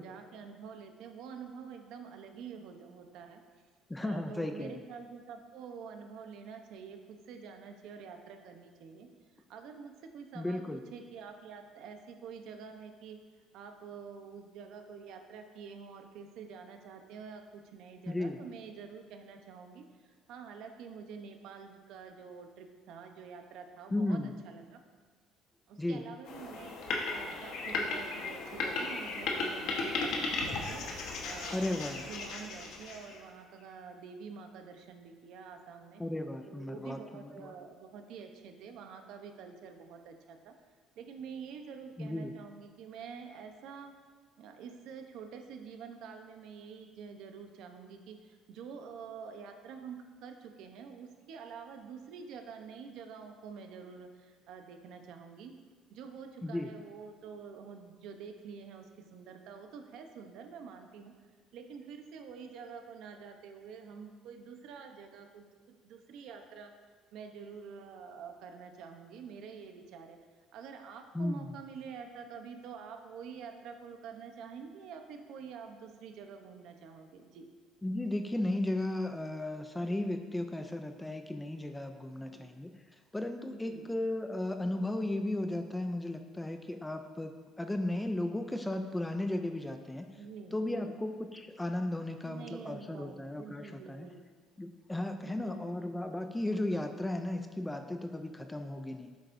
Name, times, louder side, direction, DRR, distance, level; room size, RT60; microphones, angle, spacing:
voice 1, 0.0-3.4 4.0-9.1 9.4-13.2 13.5-24.8 25.7-26.7 27.1-36.0 36.4-40.5 41.0-43.9 44.4-55.5 55.9-61.1 61.5-66.8 67.1-70.2 70.5-77.5 82.1-82.5 83.5-83.9 90.1-91.0 92.2-94.2 95.2-95.7, right 6 dB, 60° right, 5 dB, 0.8 m, -47 dB
voice 2, 3.9-4.8 10.4-10.8 18.1-18.4 23.9-24.3 25.8-26.0 31.5-32.1 36.0-37.5 42.0-42.3 56.4-56.7 71.1-71.5 77.8-82.7 83.1-90.1 90.5-94.1 94.6-99.2, left 1 dB, 5° left, 6 dB, 0.4 m, -35 dB
sound 1, 26.3-33.2, left 3 dB, 60° left, 1.2 m, -36 dB
11.0 x 8.1 x 2.6 m, 1.5 s
cardioid pair, 170°, 0 cm